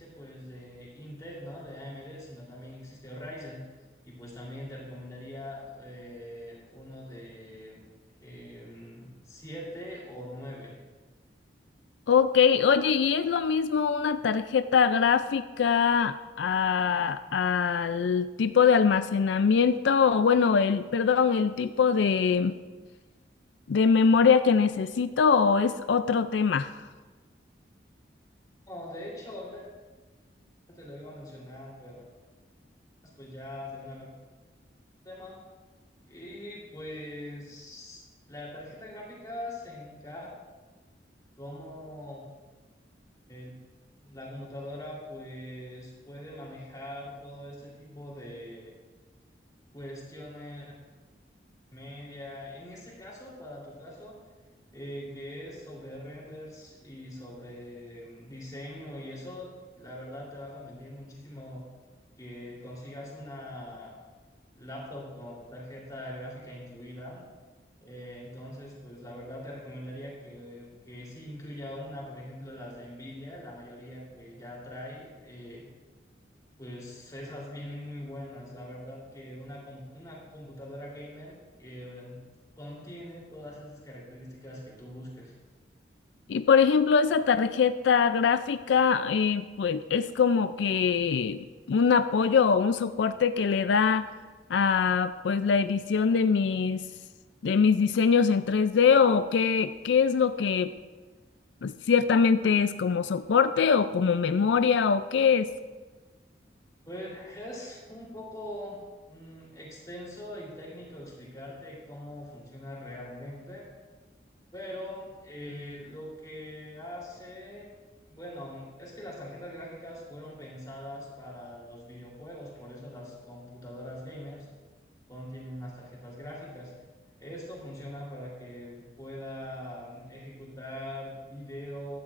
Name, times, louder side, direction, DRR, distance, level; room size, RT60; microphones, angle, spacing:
voice 1, 0.0-3.6 4.0-7.8 8.2-10.7 28.7-29.6 30.7-32.0 33.2-34.1 35.0-35.4 36.0-38.0 38.3-40.3 41.4-42.2 43.3-43.6 44.0-48.7 49.7-50.7 51.7-54.2 54.7-61.6 62.2-64.1 64.5-67.2 67.8-75.6 76.6-82.2 82.6-85.3 106.8-108.8 109.1-113.7 114.5-117.7 118.0-124.5 125.1-126.7 127.2-132.0, left 1 dB, 20° left, -4 dB, 3.4 m, -42 dB
voice 2, 12.1-22.5 23.7-26.8 86.3-94.1 94.5-96.8 97.4-100.7 101.6-105.5, left 6 dB, 85° left, 11 dB, 0.4 m, -23 dB
15.5 x 12.5 x 2.5 m, 1.3 s
head